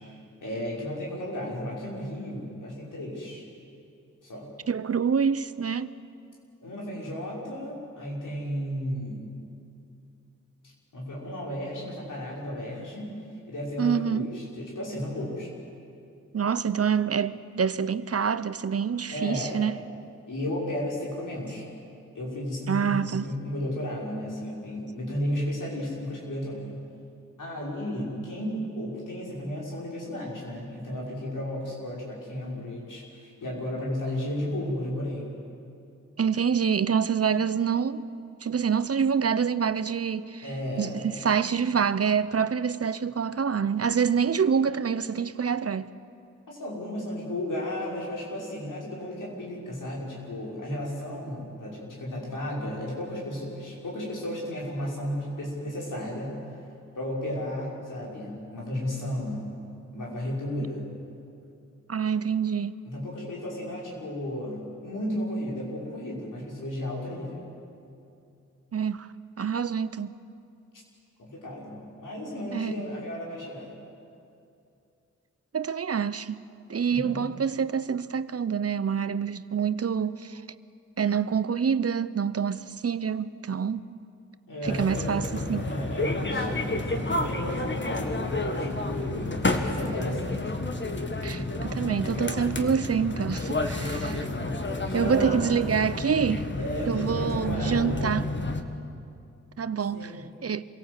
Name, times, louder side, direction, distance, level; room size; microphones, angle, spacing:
voice 1, 0.4-3.4 4.2-4.5 6.6-9.3 10.6-13.1 13.5-15.5 19.1-19.7 20.3-21.7 22.1-26.8 27.4-35.3 40.4-41.1 46.5-56.4 56.9-59.5 59.8-60.8 62.8-67.5 71.2-73.7 76.9-77.2 84.5-90.4 93.7-95.4 96.6-98.1 99.9-100.2, left 1 dB, 90° left, 5.9 m, -34 dB
voice 2, 4.7-5.9 13.8-14.3 16.3-19.7 22.7-23.3 36.2-38.0 38.4-40.5 40.8-45.9 61.9-62.7 68.7-69.1 69.4-70.1 72.5-72.7 75.5-76.4 76.7-80.4 81.0-84.0 84.6-85.6 91.2-94.1 94.9-96.5 96.9-98.3 99.6-100.1 100.4-100.6, right 7 dB, 50° right, 0.8 m, -26 dB
sound 1, 84.6-98.6, left 2 dB, 35° left, 1.8 m, -30 dB
26.5 x 17.5 x 8.2 m
cardioid pair, 65°, 31 cm